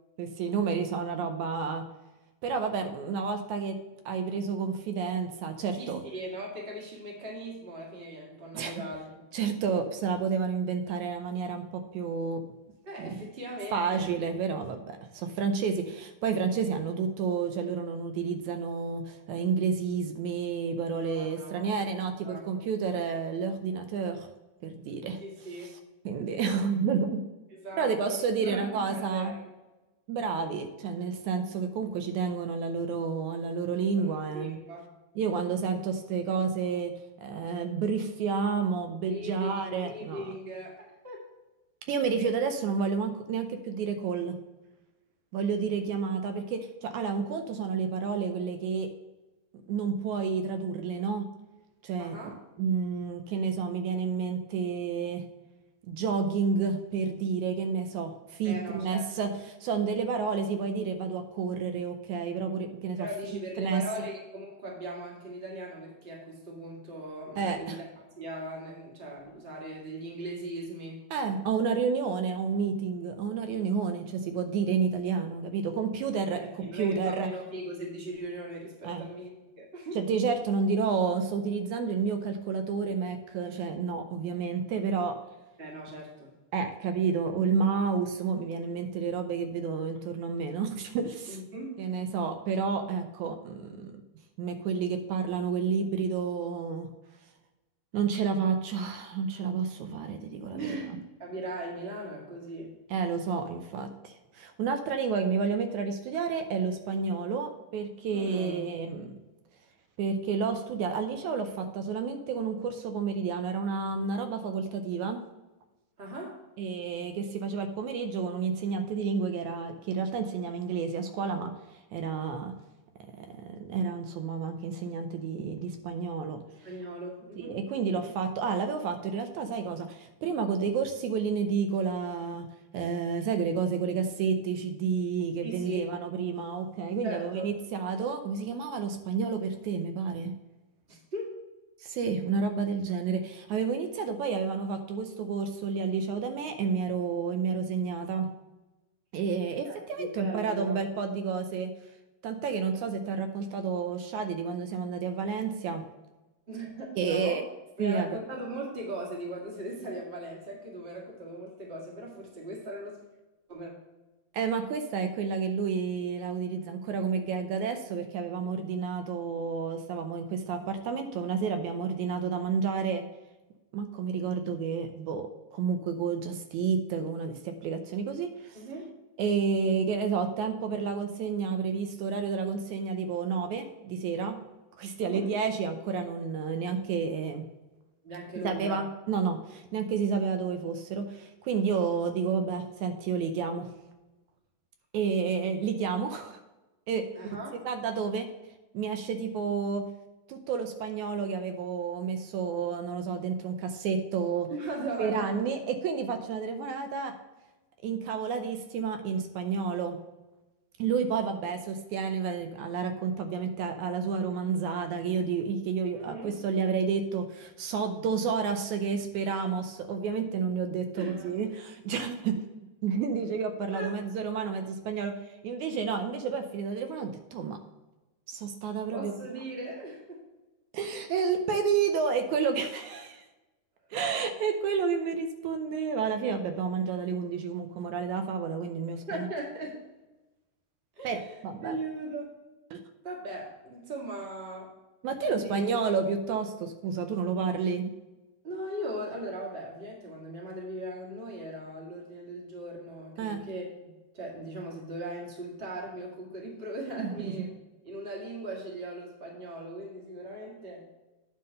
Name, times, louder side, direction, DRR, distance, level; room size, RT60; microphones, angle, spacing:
voice 1, 0.2-1.8 2.4-3.8 4.1-6.0 8.5-8.8 9.3-12.4 13.0-13.2 13.7-24.3 24.6-25.2 25.6-25.7 26.1-27.2 27.8-29.3 30.1-34.6 35.2-36.9 37.2-40.3 41.9-44.4 45.3-48.9 49.7-51.2 51.8-52.2 52.6-55.2 55.9-63.8 67.4-67.8 71.1-76.4 76.7-77.3 78.8-79.1 80.0-85.2 86.5-91.4 91.8-94.0 94.4-96.9 97.9-100.6 102.9-109.1 110.0-115.2 116.6-121.5 121.9-122.6 123.2-126.4 127.4-132.5 132.7-140.3 141.8-148.3 149.1-151.7 152.2-155.8 157.0-157.4 157.8-158.1 164.3-173.0 173.7-178.6 179.2-184.4 184.8-187.4 188.4-193.7 194.9-196.4 196.9-197.4 197.6-198.3 198.7-199.8 200.3-204.5 205.0-207.1 207.8-210.0 210.8-222.4 222.8-227.6 228.3-229.1 230.7-233.3 233.9-239.3 241.0-241.8 242.7-242.8 245.0-247.9 253.2-253.4 256.9-257.3, right 6 dB, 80° right, 7 dB, 1.9 m, -30 dB
voice 2, 5.8-9.0 12.9-14.2 21.0-21.7 22.2-22.7 25.2-25.8 27.5-29.4 34.0-34.1 34.3-34.9 39.1-41.3 52.0-52.4 58.4-59.3 63.0-67.8 68.2-71.0 76.4-79.3 79.6-80.0 85.6-86.3 91.3-91.8 100.5-102.8 108.1-108.6 116.0-116.4 126.5-127.6 135.4-135.9 137.0-137.5 140.9-141.4 149.6-150.8 156.5-157.4 157.8-163.0 163.5-163.7 178.5-178.9 185.0-185.3 188.0-188.8 197.2-197.6 204.5-205.4 215.9-216.3 220.9-221.3 223.7-223.9 224.4-224.5 228.9-230.2 239.1-239.8 241.0-242.3 243.0-244.7 245.2-245.4 248.4-257.5 257.8-260.9, right 1 dB, 25° right, -2 dB, 1.6 m, -39 dB
9.6 x 3.8 x 6.4 m, 1.1 s
omnidirectional pair, 3.6 m